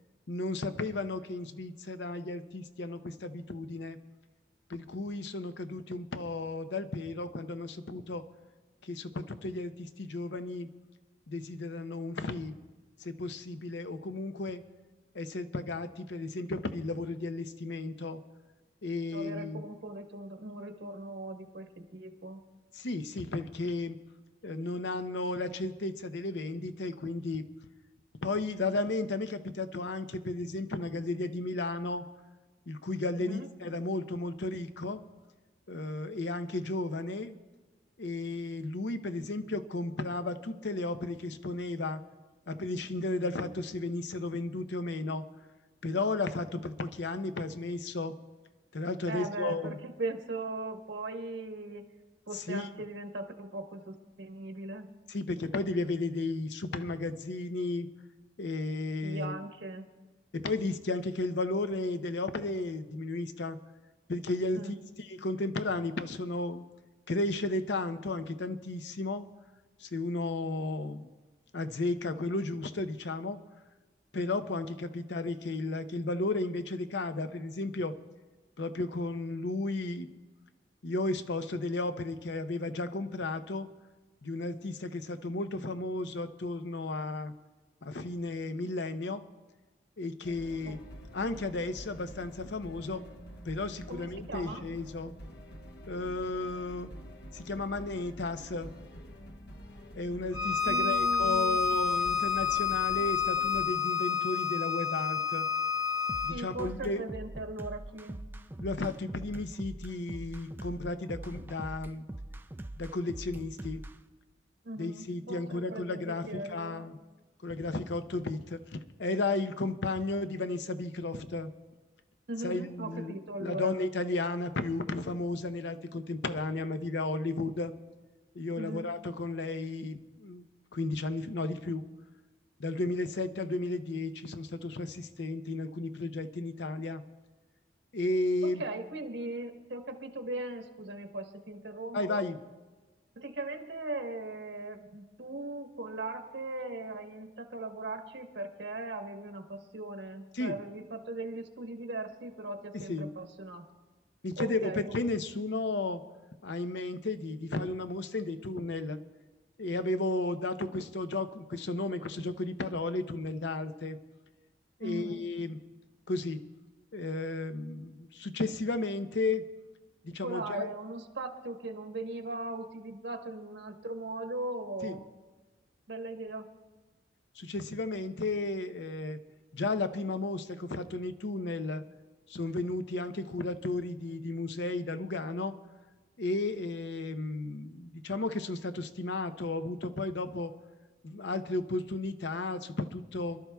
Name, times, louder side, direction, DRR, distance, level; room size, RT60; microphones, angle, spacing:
voice 1, 0.3-4.0 4.7-8.2 8.8-10.7 11.3-12.6 13.0-14.6 15.1-18.2 18.8-19.6 22.7-24.0 24.4-27.5 28.2-32.1 32.7-35.0 35.7-37.4 38.0-42.0 42.5-45.3 45.8-48.2 48.7-49.8 52.3-52.7 55.1-57.9 58.4-59.3 60.3-63.6 64.1-66.6 67.1-69.3 69.8-71.1 71.5-73.4 74.1-78.0 78.6-80.1 80.8-83.7 84.2-87.3 87.8-89.2 90.0-90.8 91.1-93.0 93.4-95.1 95.9-96.9 97.3-98.7 100.0-105.5 106.2-107.0 108.6-112.1 112.8-113.8 114.8-117.0 117.4-121.5 122.4-127.7 128.3-130.4 130.7-131.8 132.6-137.0 137.9-138.6 141.9-142.4 150.3-150.6 152.7-153.1 154.2-156.0 156.4-159.0 159.6-164.0 164.8-165.6 166.1-166.4 166.9-169.4 170.0-170.7 174.8-175.0 177.4-179.2 179.5-181.8 182.3-185.6 186.2-190.5 191.0-193.4, left 2 dB, 85° left, 10 dB, 0.7 m, -34 dB
voice 2, 19.1-22.4 33.2-33.5 49.1-51.8 52.3-54.9 59.0-59.8 64.6-64.8 93.9-94.6 100.6-101.6 106.3-108.2 114.6-116.8 122.3-123.7 128.6-128.9 138.4-142.2 143.2-153.6 154.4-154.9 164.8-165.2 170.2-175.0 175.9-176.4, right 2 dB, 85° right, 5 dB, 1.3 m, -39 dB
sound 1, 90.2-103.7, equal, 70° left, 1.2 m, -48 dB
Bowed string instrument, 100.3-106.4, left 6 dB, 20° left, 0.9 m, -29 dB
sound 2, 106.1-113.9, right 1 dB, 10° right, 0.3 m, -42 dB
26.5 x 12.5 x 2.3 m, 1.2 s
head